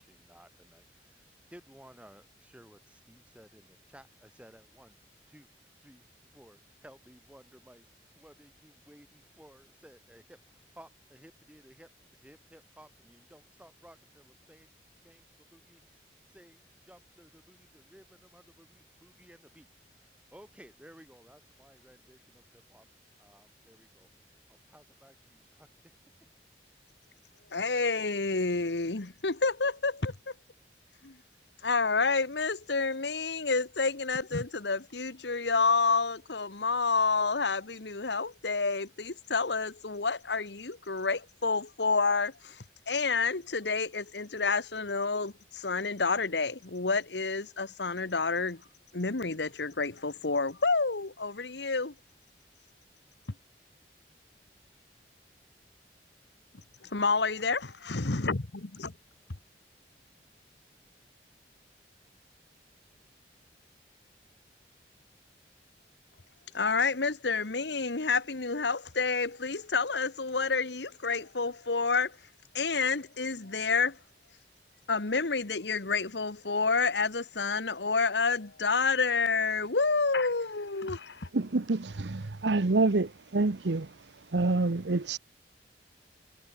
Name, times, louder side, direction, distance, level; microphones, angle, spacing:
voice 1, 0.0-5.0 5.3-7.9 8.2-14.7 15.0-16.0 16.3-22.9 23.2-24.1 24.7-25.7, equal, 5° right, 7.6 m, -57 dB
voice 2, 27.5-30.3 31.0-31.2 31.6-48.6 48.9-51.9 56.8-58.9 66.5-72.2 72.5-74.0 74.9-81.3, left 4 dB, 80° left, 1.4 m, -29 dB
voice 3, 81.3-84.0 84.3-85.2, right 3 dB, 85° right, 0.9 m, -27 dB
head